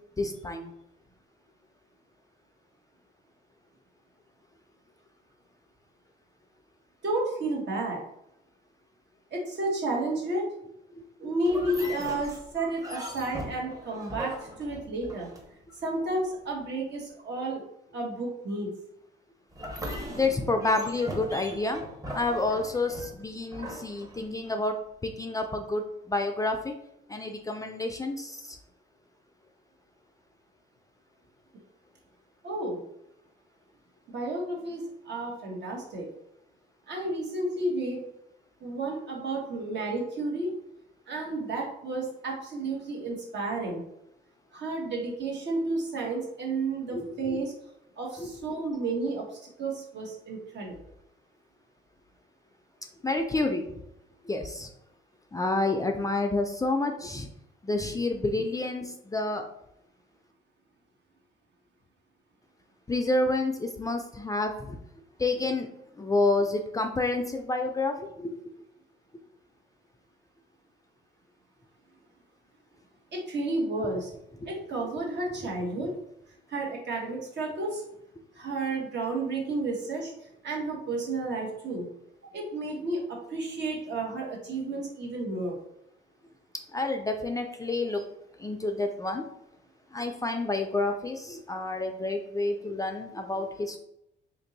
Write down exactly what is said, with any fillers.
this time. Don't feel bad. It's a challenge, right? Maybe uh, set it aside and come back to it later. Sometimes a break is all a book needs. That's probably a good idea. I've also s- been see, thinking about picking up a good biography. Any recommendations? Oh, biographies are fantastic. I recently read one about Marie Curie, and that was absolutely inspiring. Her dedication to science in the face of so many obstacles was incredible. Marie Curie. Yes. I admired her so much. The sheer brilliance, the perseverance it must have taken. Was it comprehensive biography? It really was. It covered her childhood, her academic struggles, her groundbreaking research, and her personal life too. It made me appreciate uh, her achievements even more. I'll definitely look into that one. I find biographies are a great way to learn about history.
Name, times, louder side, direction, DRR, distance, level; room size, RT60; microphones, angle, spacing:
voice 1, 0.2-0.7 20.1-21.8 22.1-24.8 25.0-26.7 27.1-28.4 46.9-47.4 48.2-48.4 53.0-53.7 54.3-54.7 55.3-57.3 57.6-59.5 62.9-64.8 65.2-65.7 66.0-68.4 75.3-75.9 86.7-88.0 88.4-89.2 89.9-93.8, left 2 dB, 15° left, 4 dB, 0.4 m, -29 dB
voice 2, 7.0-8.0 9.3-10.5 11.2-14.3 14.6-15.3 15.8-17.6 17.9-18.7 32.4-32.8 34.1-36.1 36.9-38.0 38.6-40.5 41.1-43.8 44.5-47.5 48.0-50.7 73.1-74.1 74.4-75.9 76.5-77.8 78.3-81.9 82.3-83.0 83.3-85.6, right 2 dB, 60° right, -1 dB, 1.2 m, -31 dB
sound 1, 11.5-15.8 19.5-24.6, right 1 dB, 15° right, 0.8 m, -40 dB
2.9 x 2.6 x 4.0 m, 0.80 s
cardioid pair, 90°, 20 cm